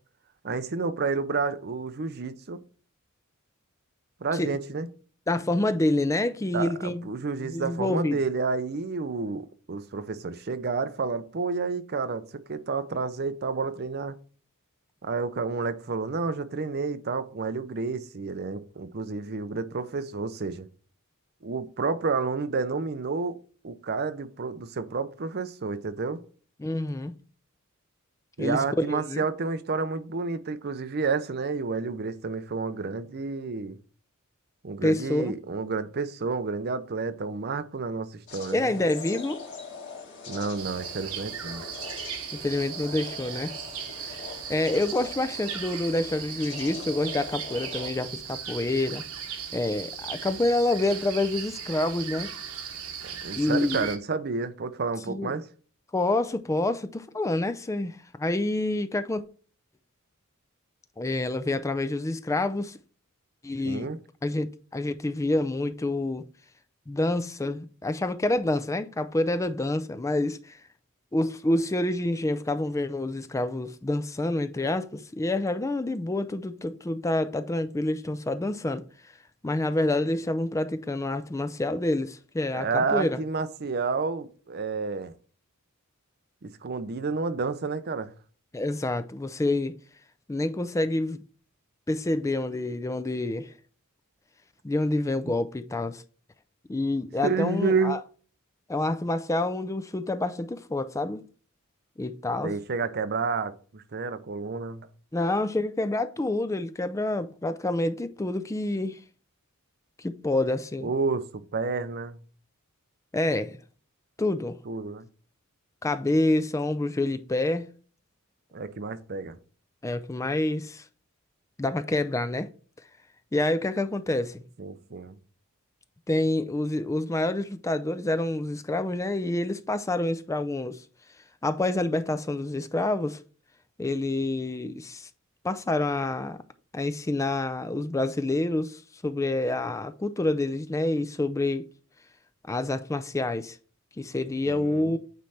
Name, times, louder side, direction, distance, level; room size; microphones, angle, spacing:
voice 1, 0.4-2.6 4.2-4.9 6.5-12.2 12.5-14.1 15.0-20.7 21.4-23.4 23.6-26.2 28.4-33.8 34.6-38.7 40.3-41.6 53.0-55.5 63.7-64.0 82.5-85.1 86.4-88.1 97.2-98.0 102.4-104.9 110.8-112.2 114.7-115.1 118.5-119.4 124.6-125.2 144.5-145.0, right 4 dB, 45° right, 0.6 m, -30 dB
voice 2, 5.3-7.0 7.4-8.2 26.6-27.1 28.4-29.2 34.8-35.3 38.5-39.4 42.3-43.5 44.0-49.0 49.5-52.3 53.4-53.9 55.1-55.3 55.9-59.2 61.0-62.8 63.4-63.9 64.2-66.3 66.9-70.6 71.1-78.8 79.4-83.2 88.5-89.8 90.3-91.2 91.9-93.5 94.6-96.0 96.7-98.0 98.7-101.2 102.0-102.5 105.1-109.0 110.0-110.9 113.1-113.6 114.2-114.6 115.8-117.7 119.8-120.8 121.6-122.5 123.3-124.4 126.1-130.8 131.4-133.2 133.8-135.1 135.4-136.4 136.7-141.6 142.5-143.6 144.0-145.0, left 2 dB, 15° left, 0.4 m, -27 dB
sound 1, 38.3-47.9, left 4 dB, 55° left, 1.6 m, -42 dB
sound 2, 40.6-54.0, right 7 dB, 80° right, 1.2 m, -37 dB
9.1 x 3.2 x 4.1 m
head